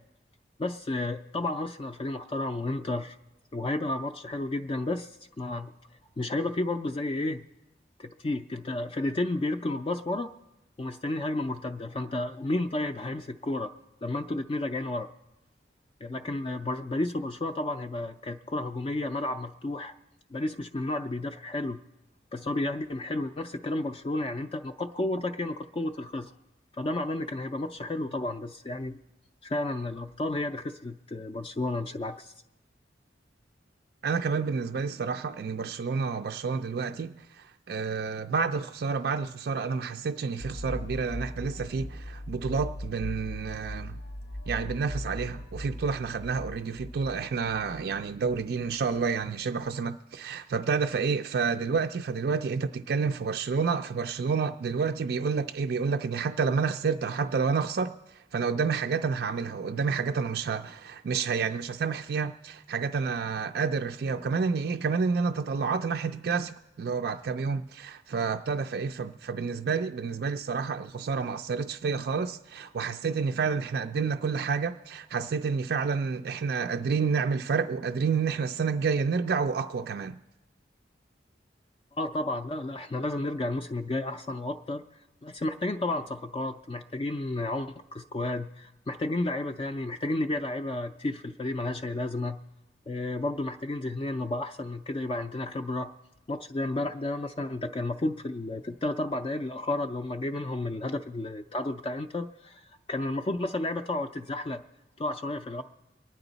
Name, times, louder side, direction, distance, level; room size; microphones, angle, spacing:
voice 1, 0.6-3.2 3.5-5.7 6.2-7.5 8.0-10.3 10.8-13.7 14.0-15.1 16.0-19.9 20.3-21.8 22.3-26.3 26.7-29.0 29.4-32.3 82.0-84.8 85.2-92.4 92.9-95.9 96.3-104.6 105.0-105.6, left 2 dB, 30° left, 0.3 m, -32 dB
voice 2, 34.0-43.9 44.5-80.2, right 5 dB, 55° right, 0.4 m, -29 dB
sound 1, 40.4-49.0, left 1 dB, 90° left, 0.8 m, -39 dB
23.5 x 9.7 x 4.0 m
head